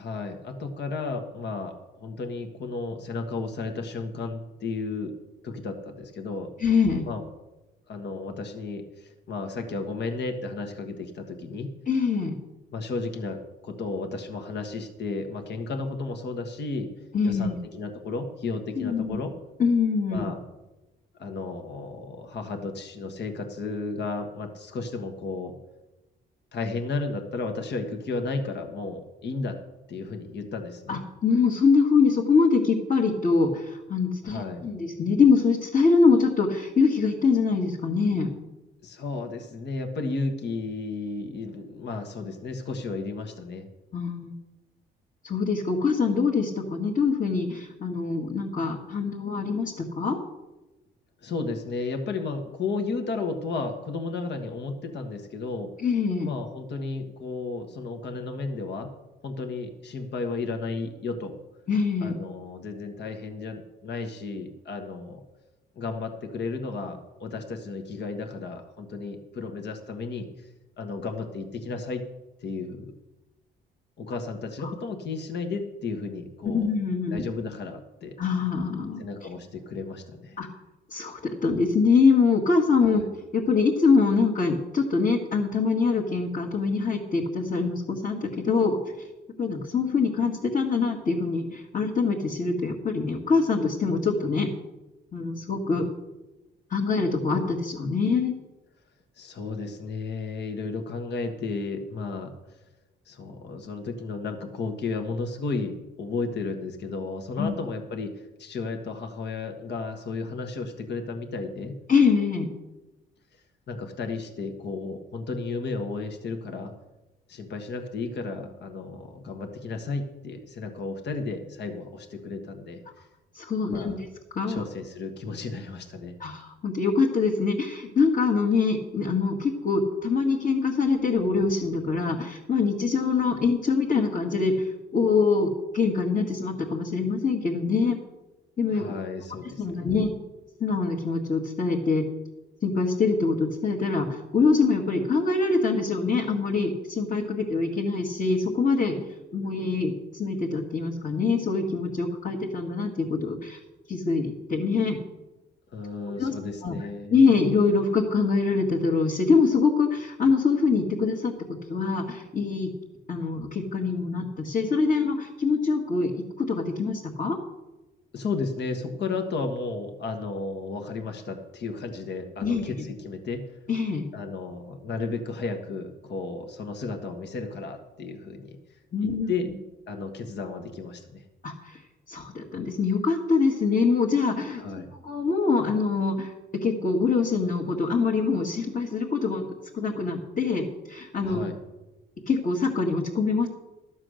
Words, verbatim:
はい。後から、まあ、ほんとにこの背中を押された瞬間っていう時だったんですけど、ええ。まあ、あの、私に、まあ、さっきはごめんねって話しかけてきた時に、ええ。ま、正直なことを私も話して、ま、喧嘩のこともそうだし、え予算え。的なところ、費用的なとこうん。ろ、うーん。まあ、あの、母と父の生活が、ま、少しでもこう、大変になるんだったら、私は行く気はないから、もういいんだっていう風に言ったんですあ、ね。もうそんな風にそこまできっぱりと、あの、伝えはい。たんですね。でもそれ伝えるのもちょっと勇気がいったんじゃないですかね。そうですね、やっぱり勇気いるまあ、そうですね、少しはいりましたね。ああ、そうですか。お母さんどうでしたかね？どういう風に、あの、なんか反応はありましたか？そうですね。やっぱり、まあ、こう言うだろうとは子供ながらに思ってたんですけど、ええ。まあ、本当にこう、そのお金の面では、本当に心配はいらないよと。えあえ。の、全然大変じゃないし、あの、頑張ってくれるのが私たちの生きがいだから、本当にプロ目指すために、あの、頑張って行ってきなさいっていうお母さんたちのことも気にしないでっていう風に、うんこう、うんうん。大丈夫だからってああ。背中を押してくれましたね。あ、そうだったんですね。もうお母さんもはい。やっぱりいつもなんかちょっとね、あの、たまにある喧嘩止めに入ってくださる息子さんだけど、やっぱりなんかそういう風に感じてたんだなっていう風に改めて知ると、やっぱりね、お母さんとしてもちょっとね、あの、すごく考えるとこあったでしょうね。そうですね。いろいろ考えて、まあ、そう、その時のなんか光景はものすごい覚えてるんですけど、その後もやっぱり父親と母親がそういう話をしてくれたみたいで、ええええ。なんかふたりしてこう、本当に夢を応援してるから、心配しなくていいから、あの、頑張ってきなさいって背中をふたりで最後は押してくれたんで、そうなんまあ、ですか。挑戦する気持ちになりましたね。ああ、ほんと良かったですね。なんかあのね、あの、結構たまに喧嘩されてるご両親だから、ま、日常の延長みたいな感じで、大喧嘩になってしまったかもしれませんけどね。でもやっぱりはい、ご自そうです身がね、ね。素直な気持ちを伝えて、心配してるってことを伝えたら、ご両親もやっぱり考えられたんでしょうね。あんまり心配かけてはいけないし、そこまで思い詰めてたって言いますかね、そういう気持ちを抱えてたんだなっていうことを気づいてね。うーん、ご両そうです親もね。ね、いろいろ深く考えられただろうし、でもすごく、あの、そういう風に言ってくださったことは、いい、あの、結果にもなったし、それで、あの、気持ちよく行くことができましたか？そうですね、そこからあとはもう、あの、分かりましたっていう感じで、あの、決意決めて、ええ、ええ。あの、なるべく早く、こう、その姿を見せるからっていう風にう言って、ーん。あの、決断はできましたね。あ、そうだったんですね。良かったですね。もうじゃあ、そはい。の後も、あの、結構ご両親のことあんまりもう心配することも少なくなって、あの、はい。結構サッカーに打ち込めます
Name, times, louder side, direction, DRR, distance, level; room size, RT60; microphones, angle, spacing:
voice 1, 0.0-5.1 5.4-6.5 7.1-7.2 7.9-11.7 12.7-16.9 17.2-19.3 20.1-20.4 21.2-25.6 26.5-29.6 29.9-31.0 34.2-34.6 38.8-43.7 51.2-55.7 56.2-58.9 59.2-61.4 62.0-65.2 65.7-70.5 70.8-72.0 72.4-72.9 74.0-76.7 77.1-78.2 79.0-80.4 82.8-83.0 99.2-102.6 103.1-111.8 113.7-116.7 117.3-123.1 123.7-124.0 124.5-126.1 138.7-140.0 155.7-157.5 168.1-173.6 174.1-178.6 179.0-179.5 179.9-181.2 184.5-184.9 191.2-191.6, left 3 dB, 60° left, 5 dB, 1.5 m, -33 dB
voice 2, 6.6-7.1 11.9-12.4 17.1-17.6 18.7-19.2 19.6-20.2 30.9-38.3 43.9-44.3 45.2-50.2 55.8-56.3 61.7-62.2 74.6-74.7 76.4-77.2 78.2-79.0 80.4-80.5 80.9-83.0 83.3-89.1 89.4-94.5 95.1-95.9 96.7-98.4 107.4-107.6 111.9-112.5 123.3-124.1 124.3-124.6 126.2-138.0 138.6-138.8 139.6-140.2 140.6-142.1 142.6-149.0 149.3-153.6 153.9-155.0 156.2-156.3 156.6-156.8 157.1-161.3 161.7-162.7 163.1-166.1 166.4-167.4 172.4-172.7 173.7-174.1 178.9-179.3 181.4-181.8 182.1-184.6 185.0-186.3 186.6-189.5 189.7-191.4 192.3-193.5, left 4 dB, 40° left, -2 dB, 1.8 m, -24 dB
13.0 x 7.4 x 6.5 m, 1.0 s
cardioid pair, 90°, 20 cm